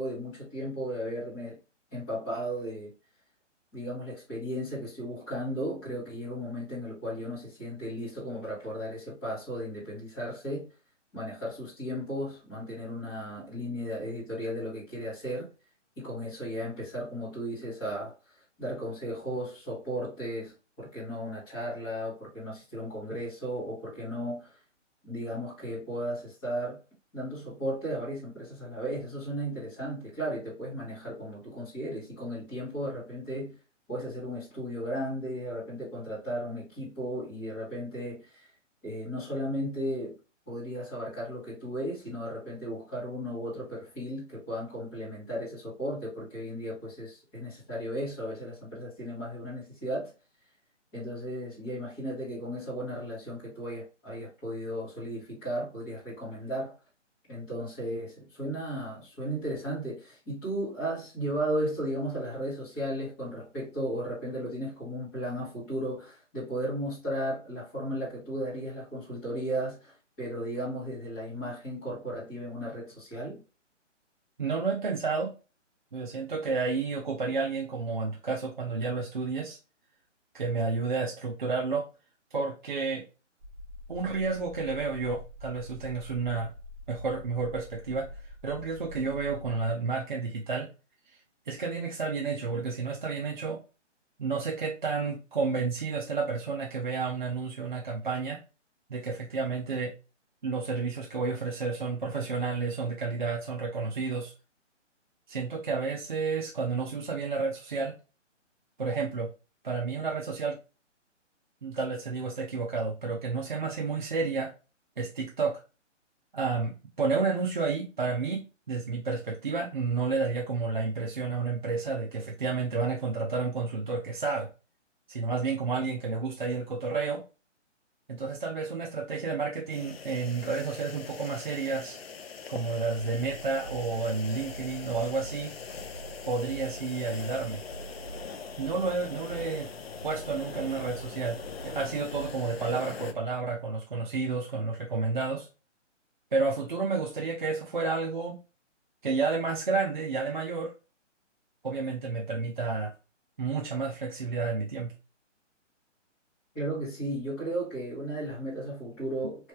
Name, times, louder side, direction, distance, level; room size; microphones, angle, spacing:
voice 1, 0.0-1.6 1.9-2.9 3.7-10.6 11.1-15.5 16.0-18.1 18.6-24.6 25.0-26.8 27.1-33.5 33.9-38.5 38.8-40.2 40.5-50.1 50.9-56.7 57.3-73.4 156.5-159.5, equal, 15° left, 1.9 m, -35 dB
voice 2, 74.4-75.3 75.9-79.6 80.3-81.9 82.3-83.0 83.9-86.5 86.9-88.1 88.4-90.7 91.5-93.6 94.2-98.4 98.9-99.9 100.4-104.3 105.3-107.9 108.8-109.3 109.6-110.6 111.6-114.5 115.0-115.6 116.3-124.5 125.1-127.2 128.1-132.0 132.5-135.5 136.3-137.6 138.6-139.7 140.0-141.4 141.6-145.5 146.3-148.4 149.0-150.7 151.6-152.9 153.4-154.9, right 4 dB, 40° right, 0.5 m, -31 dB
sound 1, 83.4-89.9, left 1 dB, 20° right, 1.5 m, -45 dB
sound 2, 129.7-143.1, left 6 dB, 55° left, 0.5 m, -43 dB
sound 3, 132.9-142.6, right 1 dB, 75° left, 1.4 m, -45 dB
3.2 x 3.1 x 3.0 m
hypercardioid pair, 170°, 37 cm